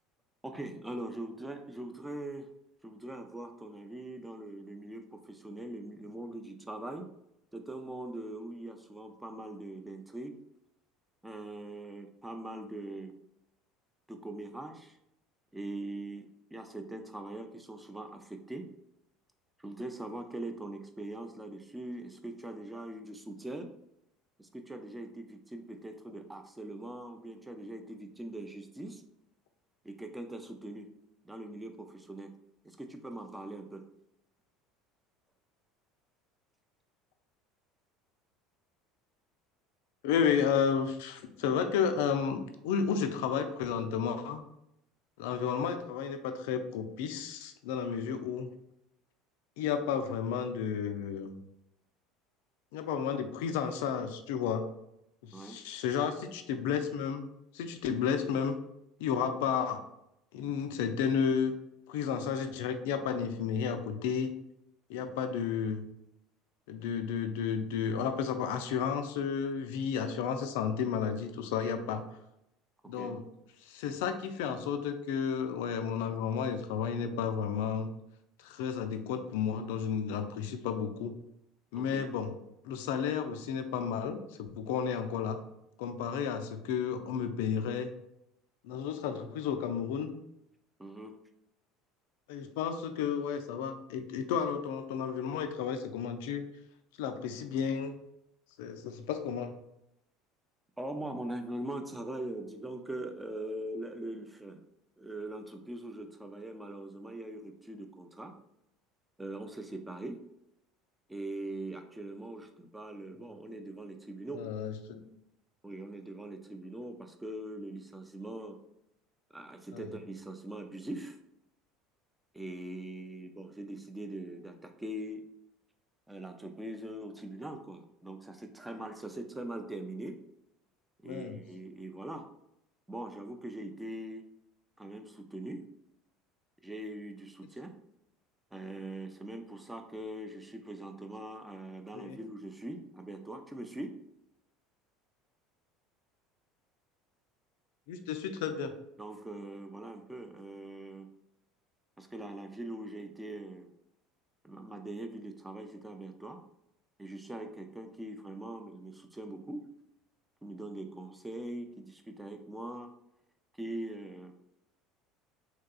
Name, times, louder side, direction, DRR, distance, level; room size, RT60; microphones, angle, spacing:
voice 1, 0.4-2.5 2.8-7.1 7.5-10.4 11.2-13.1 14.1-15.0 15.5-18.7 19.6-23.7 24.4-29.0 29.8-30.9 31.2-32.3 32.6-33.8 55.3-55.6 73.0-73.1 81.7-82.1 90.8-91.2 100.8-104.6 105.0-108.3 109.2-110.2 111.1-114.4 115.6-118.6 119.3-121.2 122.3-125.2 126.1-130.2 131.0-132.3 132.9-134.3 134.8-135.7 136.6-137.7 138.5-144.0 149.0-151.1 152.0-153.7 154.4-156.4 157.0-159.7 160.4-162.9 163.6-164.3, right 1 dB, 10° right, 5 dB, 0.5 m, -42 dB
voice 2, 40.0-44.4 45.2-48.5 49.6-51.4 52.7-54.6 55.2-57.3 57.5-58.6 59.0-59.8 60.3-61.5 61.9-64.3 64.9-65.9 66.7-72.0 72.9-73.2 73.6-77.9 78.4-81.1 81.7-82.3 82.6-85.4 85.8-87.9 88.6-90.1 92.3-96.4 97.0-97.9 98.6-99.5 114.3-115.0 119.7-119.9 131.0-131.4 141.9-142.2 147.9-148.7, left 7 dB, 65° left, 8 dB, 0.3 m, -32 dB
3.5 x 2.9 x 2.3 m, 0.81 s
figure-of-eight pair, 70°, 0 cm